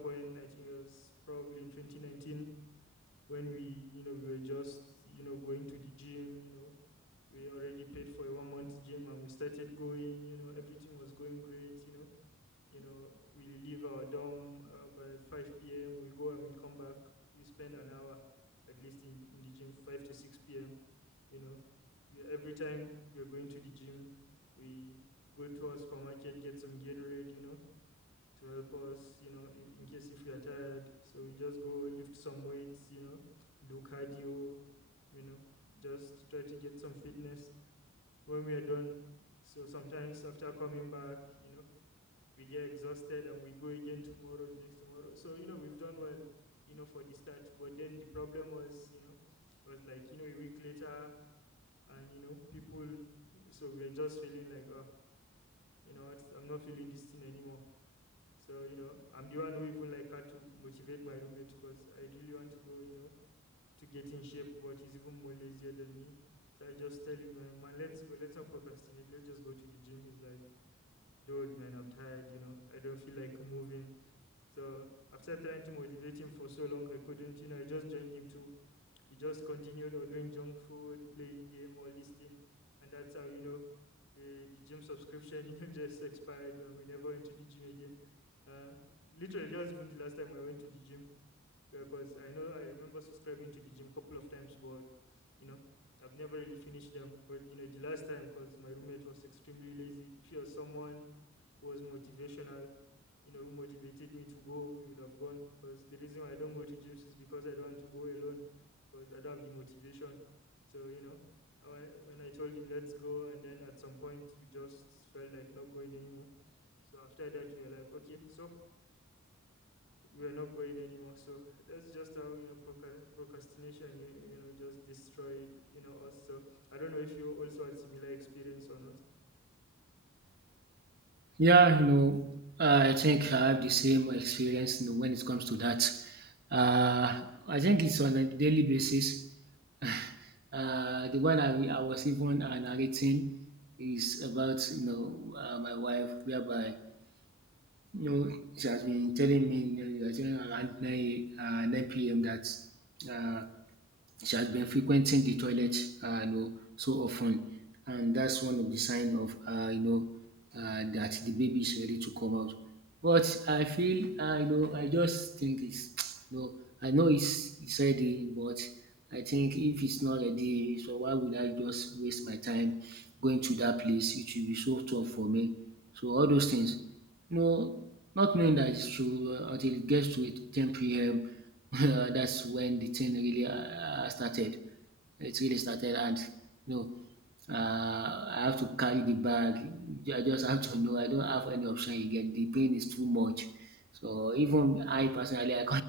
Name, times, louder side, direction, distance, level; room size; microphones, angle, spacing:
voice 1, 0.0-2.5 3.3-4.8 5.0-6.7 7.3-12.1 12.7-16.9 17.3-18.2 18.7-20.7 21.3-21.6 22.1-24.1 24.6-25.0 25.3-27.6 28.4-33.2 33.6-34.6 35.1-35.4 35.7-37.5 38.3-39.0 39.4-41.6 42.4-46.2 46.7-49.2 49.6-51.1 51.9-53.0 53.3-54.9 55.8-57.6 58.5-63.1 63.8-66.1 66.6-70.4 71.2-73.9 74.6-78.5 79.1-82.4 82.8-83.6 84.1-87.9 88.5-88.8 89.1-91.0 91.7-94.8 95.4-95.6 96.0-101.1 101.6-102.7 103.3-108.4 108.9-110.2 110.7-111.2 111.6-116.3 116.9-118.5 120.1-126.4 126.7-128.9, left 1 dB, 70° left, 5.7 m, -46 dB
voice 2, 131.4-139.3 139.8-140.2 140.5-143.4 143.8-146.8 147.9-152.7 153.0-153.5 154.2-157.6 157.9-160.2 160.5-162.6 163.0-166.5 166.8-168.7 169.1-175.6 176.0-176.8 177.3-177.8 178.1-181.3 181.7-184.6 185.2-186.3 186.7-186.9 187.5-193.7 194.0-195.8, right 2 dB, 50° right, 1.6 m, -31 dB
29.0 x 18.5 x 7.1 m
head